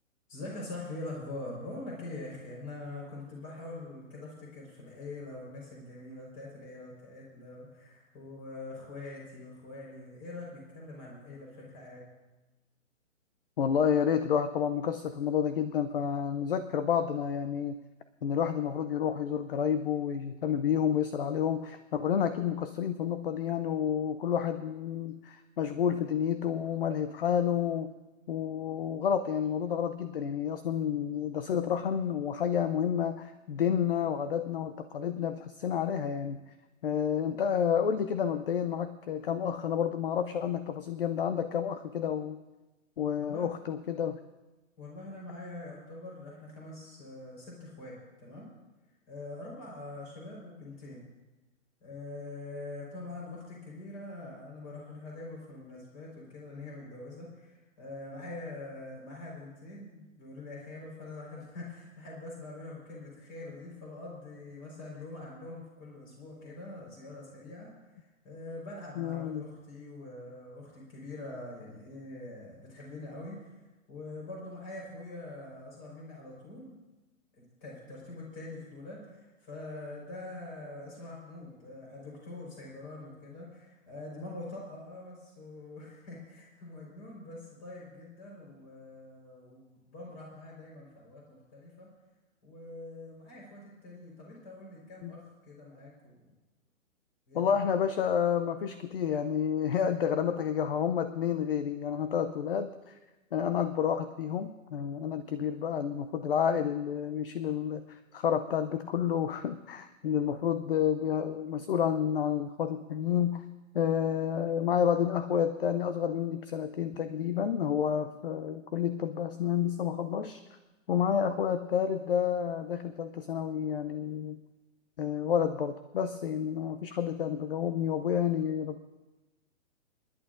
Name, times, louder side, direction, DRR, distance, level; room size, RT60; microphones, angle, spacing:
voice 1, 0.3-12.0 43.2-43.4 44.8-48.5 49.1-51.0 51.8-73.6 73.9-76.7 77.3-91.9 92.4-96.3 97.3-97.6, left 2 dB, 20° left, -2 dB, 4.4 m, -44 dB
voice 2, 13.6-17.7 18.2-27.9 28.3-36.4 36.8-42.4 43.0-44.2 69.0-69.4 95.0-95.1 97.3-102.9 103.3-113.4 113.7-120.4 120.9-124.4 125.0-128.8, left 8 dB, 45° left, 10 dB, 0.6 m, -30 dB
29.0 x 11.0 x 2.6 m, 1.1 s
hypercardioid pair, 160°, 40 cm